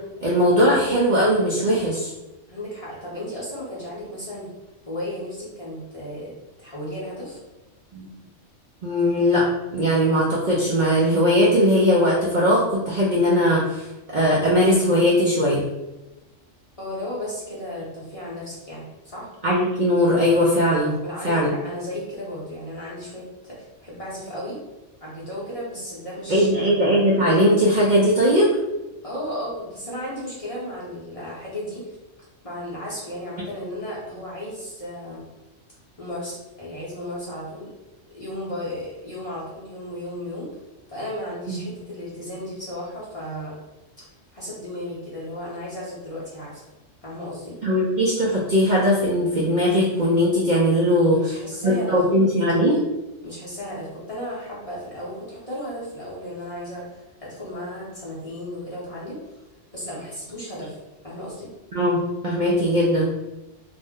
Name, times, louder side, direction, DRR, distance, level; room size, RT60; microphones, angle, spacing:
voice 1, 0.2-2.1 7.9-8.1 8.8-9.4 9.7-13.9 14.1-15.6 19.4-20.9 21.2-21.5 26.3-28.5 41.5-41.6 47.6-52.8 61.7-63.1, equal, 55° right, -6 dB, 0.5 m, -19 dB
voice 2, 2.5-4.5 4.8-6.3 6.6-7.4 16.8-19.3 21.0-24.6 25.0-26.7 29.0-32.0 32.4-35.3 36.0-37.7 38.1-40.5 40.9-43.5 44.0-44.1 44.3-46.6 47.0-47.6 51.1-52.0 53.2-59.3 59.7-60.8 61.0-61.5, left 1 dB, 35° left, -7 dB, 0.7 m, -34 dB
2.6 x 2.0 x 3.5 m, 1.1 s
omnidirectional pair, 1.3 m